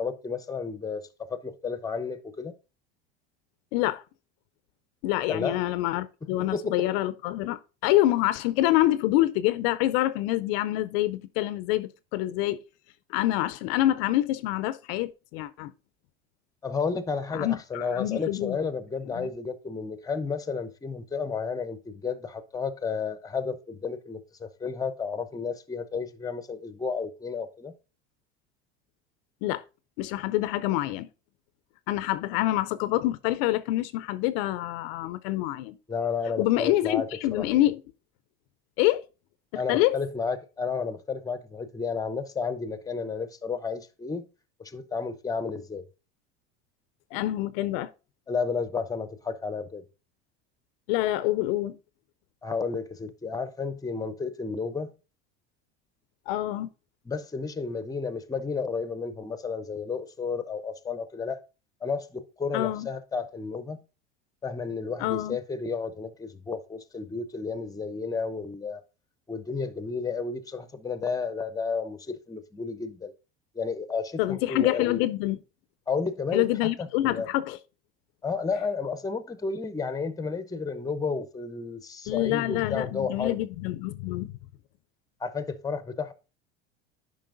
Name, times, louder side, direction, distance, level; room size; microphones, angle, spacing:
voice 1, 0.0-2.5 5.3-5.6 6.5-6.7 16.6-27.7 35.9-37.4 39.5-44.2 44.6-45.8 48.3-49.8 52.4-54.9 57.1-61.4 61.8-63.8 64.4-68.8 69.3-73.1 73.5-75.0 75.9-76.5 76.8-77.3 78.2-83.4 85.2-86.1, left 5 dB, 10° left, 0.8 m, -32 dB
voice 2, 3.7-4.0 5.0-12.6 13.1-15.7 17.3-18.6 19.2-19.3 29.4-29.6 30.0-31.1 31.9-35.8 36.4-37.8 38.8-39.0 39.5-39.9 47.1-47.9 50.9-51.8 56.3-56.7 62.5-62.9 65.0-65.4 74.2-75.4 76.3-77.6 82.1-84.4, left 15 dB, 65° left, 0.6 m, -26 dB
10.0 x 5.2 x 2.6 m
hypercardioid pair, 85°, 32 cm